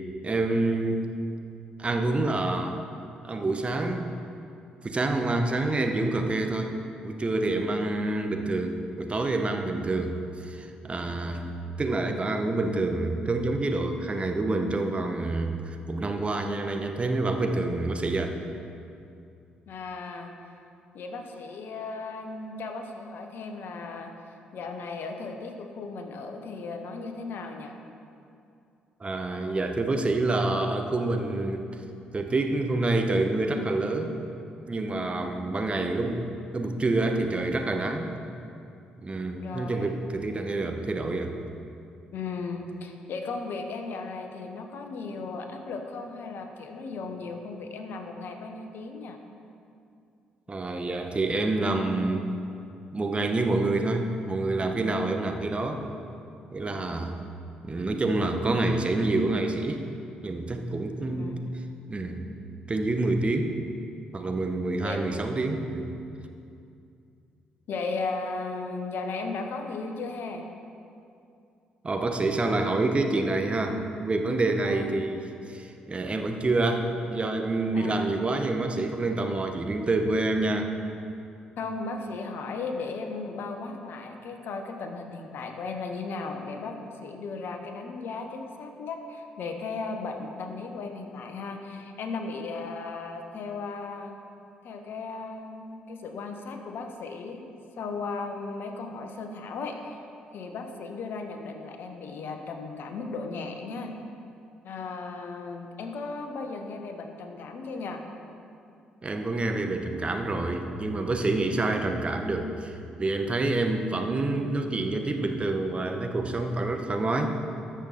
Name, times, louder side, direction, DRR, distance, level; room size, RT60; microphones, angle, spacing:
voice 1, 0.2-1.0 1.8-2.8 3.2-4.1 4.8-6.8 7.0-11.5 11.8-18.3 29.0-31.6 32.1-34.1 34.7-36.3 36.5-38.1 39.0-41.3 50.5-52.3 52.9-55.8 56.5-57.2 57.6-59.8 60.2-61.4 61.9-62.3 62.7-63.5 64.1-65.9 71.8-80.7 109.0-117.4, right 2 dB, 30° right, 4 dB, 1.1 m, -27 dB
voice 2, 19.7-20.3 20.9-24.1 24.5-27.7 39.3-39.9 42.1-49.2 61.0-61.3 64.8-65.0 67.7-70.4 74.6-74.9 77.7-78.1 81.6-94.2 94.6-97.5 97.8-100.0 100.3-103.9 104.6-108.0, left 4 dB, 60° left, 4 dB, 1.1 m, -36 dB
13.5 x 6.4 x 4.0 m, 2.5 s
hypercardioid pair, 45°, 4 cm